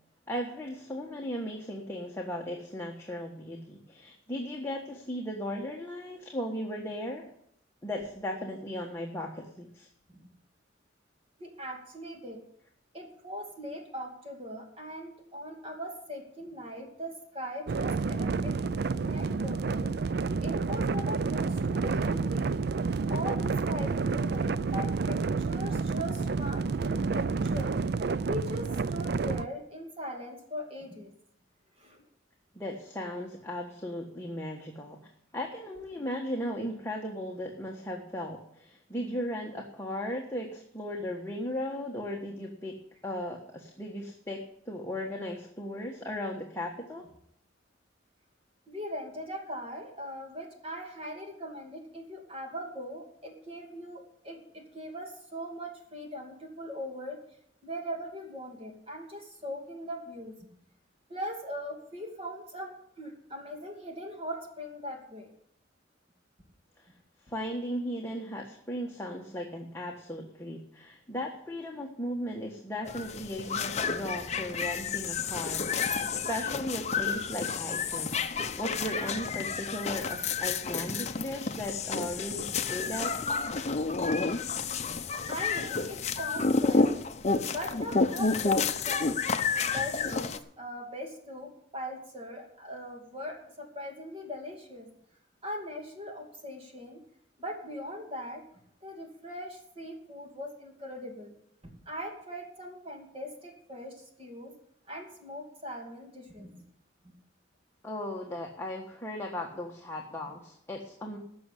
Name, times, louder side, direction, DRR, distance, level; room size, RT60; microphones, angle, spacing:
voice 1, 0.3-7.3 7.8-9.9 32.5-35.0 35.3-42.7 43.0-44.4 44.6-47.0 66.8-66.9 67.3-83.5 107.8-111.2, equal, 15° left, 0 dB, 1.4 m, -37 dB
voice 2, 11.4-12.4 12.9-19.9 20.4-22.5 22.8-27.8 28.1-31.1 31.8-32.0 48.7-57.2 57.6-60.5 61.1-65.3 84.0-84.1 85.3-86.9 87.4-89.1 89.7-94.9 95.4-97.0 97.4-98.4 98.8-101.3 101.6-104.5 104.9-106.6 107.0-107.1, equal, 30° right, 2 dB, 2.5 m, -40 dB
sound 1, 17.7-29.5, right 4 dB, 55° right, 0.4 m, -29 dB
sound 2, 72.8-90.4, left 4 dB, 35° left, 0.7 m, -30 dB
15.5 x 6.3 x 8.4 m, 0.71 s
head